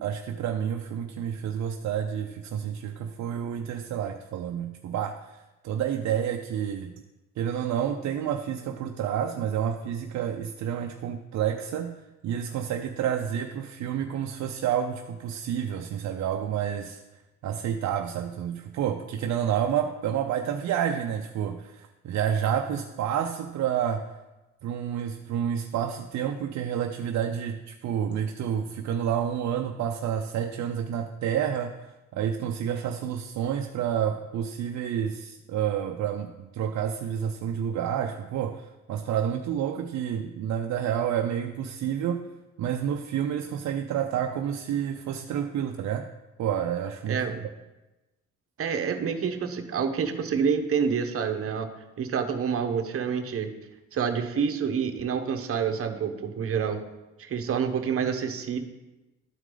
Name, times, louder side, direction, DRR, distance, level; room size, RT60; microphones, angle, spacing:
voice 1, 0.0-6.9 7.4-17.0 17.4-24.1 24.6-31.8 32.1-42.3 42.6-46.1 46.4-47.5, right 9 dB, 65° right, 5 dB, 0.5 m, -29 dB
voice 2, 47.1-47.4 48.6-51.7 52.0-53.5 53.9-56.8 57.2-58.6, right 6 dB, 50° right, 7 dB, 0.9 m, -28 dB
12.0 x 4.8 x 3.8 m, 1.1 s
cardioid pair, 90°, 30 cm